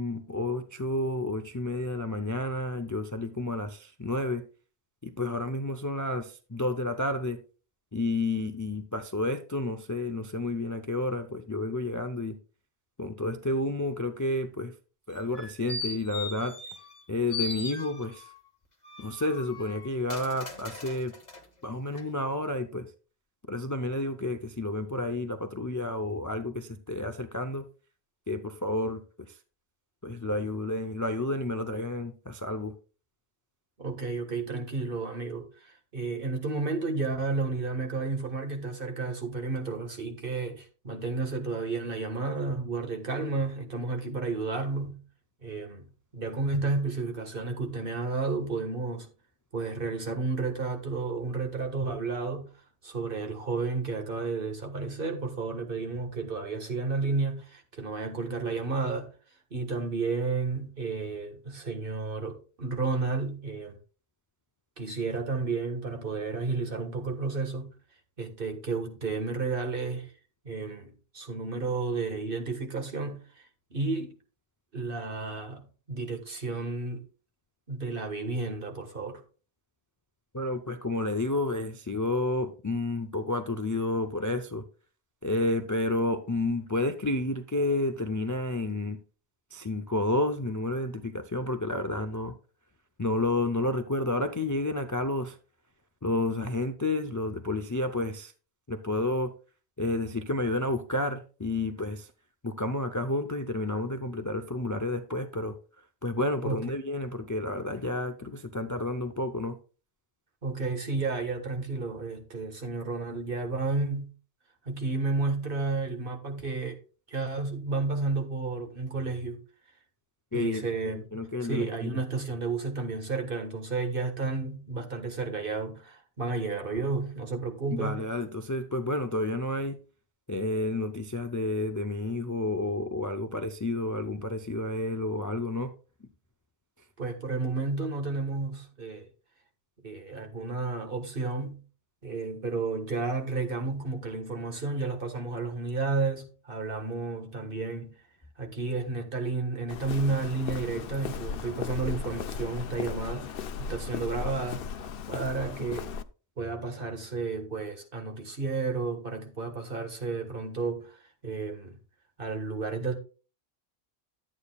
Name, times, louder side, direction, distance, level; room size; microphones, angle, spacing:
voice 1, 0.0-4.4 5.0-7.4 7.9-12.4 13.0-14.7 15.1-16.6 17.1-18.3 19.0-21.1 21.6-22.9 23.5-27.7 28.3-29.0 29.3-29.4 30.0-32.7 80.3-84.6 85.2-89.0 89.5-92.4 93.0-95.4 96.0-98.3 98.7-99.3 99.8-102.1 102.4-105.6 106.0-109.6 120.3-120.6 120.9-122.0 127.7-129.8 130.3-135.7 136.0-136.1, left 2 dB, 25° left, 0.4 m, -30 dB
sound 1, 15.1-17.0 17.3-18.3 18.8-21.4 21.9-22.0, left 4 dB, 40° left, 1.2 m, -38 dB
voice 2, 33.8-45.0 45.4-49.1 49.5-52.5 52.8-59.1 59.5-63.8 64.8-67.7 68.2-70.1 70.4-73.2 73.7-74.2 74.7-77.0 77.7-79.2 106.4-106.7 110.4-114.1 114.6-116.8 117.1-119.4 120.3-128.0 137.0-139.1 139.8-141.6 142.0-148.0 148.4-155.9 156.4-161.8 162.2-162.9, right 3 dB, 55° right, 1.7 m, -32 dB
Walk footsteps, 149.7-156.0, left 7 dB, 65° left, 0.7 m, -36 dB
11.5 x 8.5 x 2.3 m
omnidirectional pair, 1.1 m